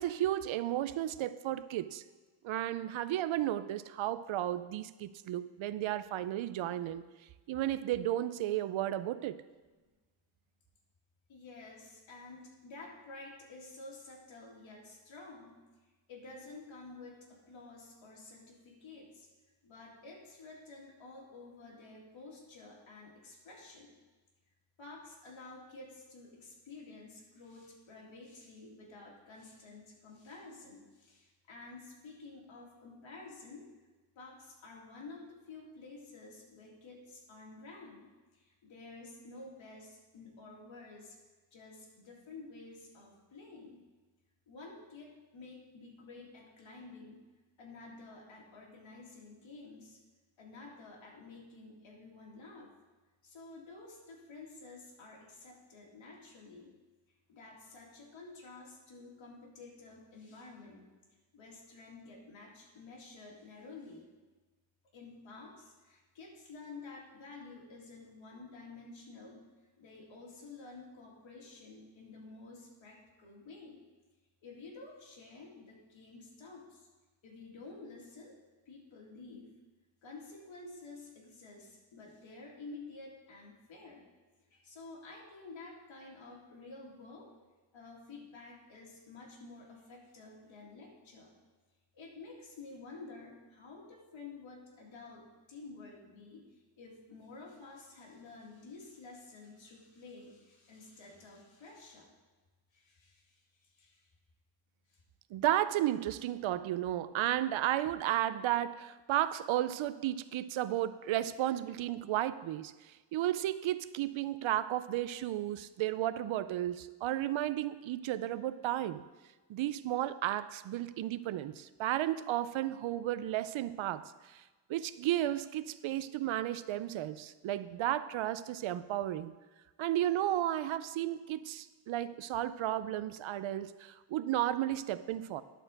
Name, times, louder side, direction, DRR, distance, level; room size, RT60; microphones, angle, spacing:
voice 1, 0.0-2.0 2.4-7.0 7.5-9.4 105.3-112.7 113.1-119.0 119.5-124.4 124.7-129.3 129.8-135.4, right 13 dB, 90° right, 14 dB, 0.5 m, -33 dB
voice 2, 11.3-15.6 16.1-19.3 19.6-23.9 24.8-33.7 34.2-41.2 41.5-43.8 44.5-47.2 47.6-50.0 50.4-52.7 53.2-56.7 57.3-60.9 61.3-64.1 64.9-69.4 69.8-73.8 74.4-76.9 77.2-78.4 78.7-79.6 80.0-84.0 84.5-87.3 87.7-91.3 91.9-102.1 102.7-104.1 104.9-105.0, left 3 dB, 90° left, -2 dB, 2.3 m, -51 dB
11.5 x 4.4 x 6.5 m, 1.2 s
wide cardioid pair, 110°, 46 cm